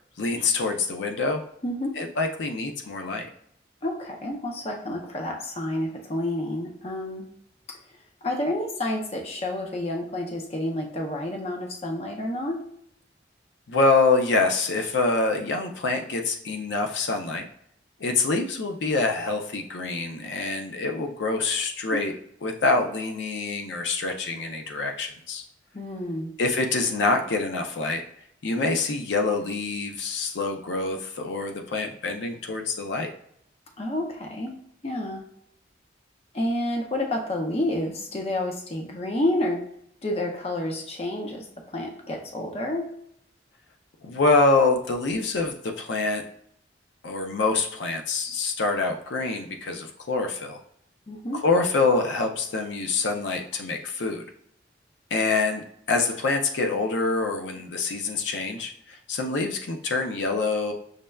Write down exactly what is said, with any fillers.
leans towards the window, Hmm. it likely needs more light. Okay, well, so I can look for that sign if it's leaning. Um, are there any signs that show if a young plant is getting like the right amount of sunlight or not? Well, yes, if a young plant gets enough sunlight, its leaves will be a healthy green and it will grow straight without leaning or stretching any directions. Hmm. If it does not get enough light, you may see yellow leaves, slow growth, or the plant bending towards the light. Okay, yeah. And what about the leaves? Do they always stay green or do their colors change as the plant gets older? Well, the leaves of the plant, or most plants, start out green because of chlorophyll. Hmm. Chlorophyll helps them use sunlight to make food. And as the plants get older or when the seasons change, some leaves can turn yellow,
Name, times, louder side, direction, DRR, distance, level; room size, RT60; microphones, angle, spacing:
voice 1, 0.2-1.4 2.0-3.3 13.7-17.5 18.0-22.1 22.4-25.4 26.4-28.0 28.4-33.1 44.0-46.2 47.0-50.6 51.3-54.2 55.1-60.7, left 3 dB, 85° left, 4 dB, 0.5 m, -25 dB
voice 2, 1.6-2.0 3.8-7.3 8.2-12.6 21.9-22.0 25.7-26.3 33.8-34.5 34.8-35.2 36.3-39.6 40.0-42.9 51.1-51.4, left 1 dB, 35° left, 1 dB, 0.5 m, -29 dB
6.4 x 2.1 x 2.3 m, 0.70 s
head